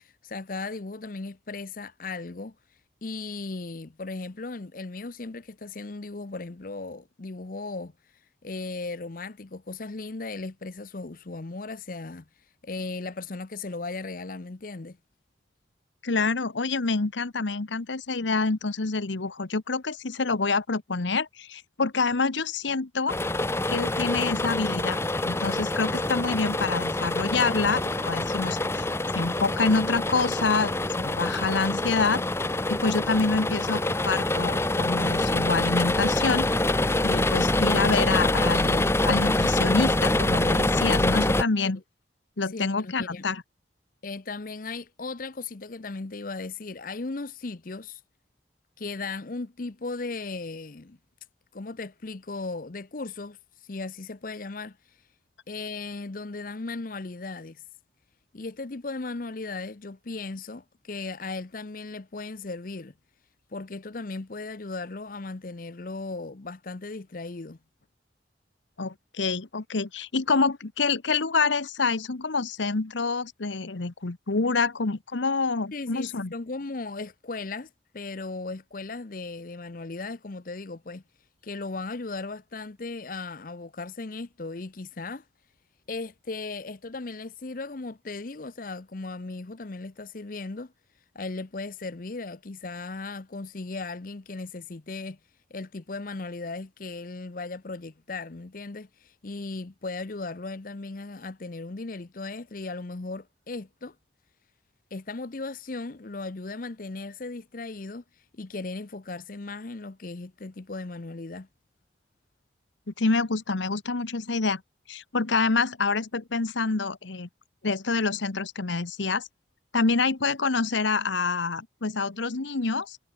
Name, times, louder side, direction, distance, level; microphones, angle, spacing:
voice 1, 0.0-2.5 3.0-7.9 8.4-12.2 12.6-15.0 41.6-41.7 42.5-43.3 44.0-48.0 48.8-51.0 51.5-53.4 53.6-55.0 55.5-57.6 58.3-62.9 63.5-67.6 75.7-81.0 81.4-85.2 85.9-90.7 91.1-95.2 95.5-103.9 104.9-108.0 108.3-111.5, left 3 dB, 50° left, 0.8 m, -36 dB
voice 2, 16.0-23.2 23.7-28.9 29.1-32.2 32.7-36.5 37.0-41.8 42.4-43.4 68.8-76.3 112.9-114.6 114.9-117.3 117.6-119.2 119.7-123.0, left 4 dB, 90° left, 1.1 m, -27 dB
sound 1, 23.1-41.4, left 1 dB, 15° left, 0.9 m, -25 dB
head